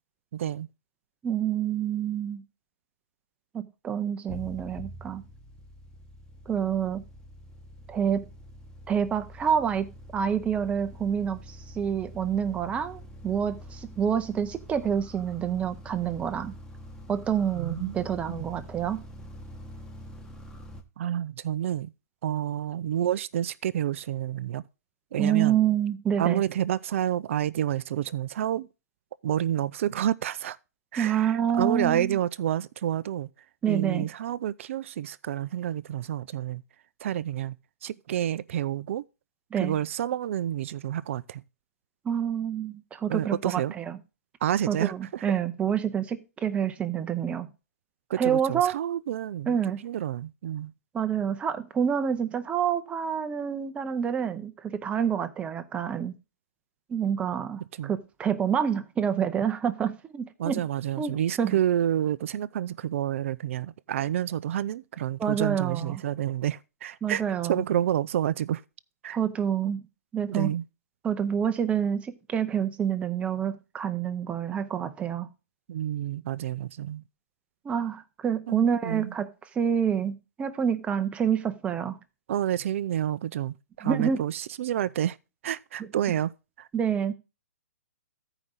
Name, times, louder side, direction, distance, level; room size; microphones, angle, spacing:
voice 1, 0.3-0.7 17.6-18.0 18.3-18.5 21.0-21.9 22.2-24.6 25.1-25.6 26.2-28.7 29.2-30.6 30.9-33.3 33.7-36.6 37.0-37.6 37.8-39.0 39.6-41.4 43.1-43.7 44.4-45.4 48.1-50.7 57.8-57.9 60.4-67.2 67.5-68.6 69.0-69.2 70.3-70.6 75.7-77.0 78.5-79.1 82.3-85.2 85.4-86.3 86.6-86.7, right 11 dB, 55° right, 0.4 m, -29 dB
voice 2, 1.2-2.4 3.5-5.2 6.5-7.0 7.9-8.3 8.9-16.5 17.1-19.0 25.2-26.4 31.0-32.2 33.6-34.1 39.5-39.7 42.0-44.0 44.7-47.5 48.2-48.8 49.5-49.8 50.9-56.1 56.9-60.6 61.0-61.6 65.2-66.0 67.0-67.6 69.1-69.8 70.1-70.5 71.0-75.3 77.6-79.3 79.5-82.0 83.8-84.2 86.7-87.1, right 8 dB, 15° right, 0.7 m, -27 dB
sound 1, 4.3-20.8, equal, 10° left, 1.0 m, -45 dB
13.0 x 5.0 x 4.0 m
hypercardioid pair, 130°, 9 cm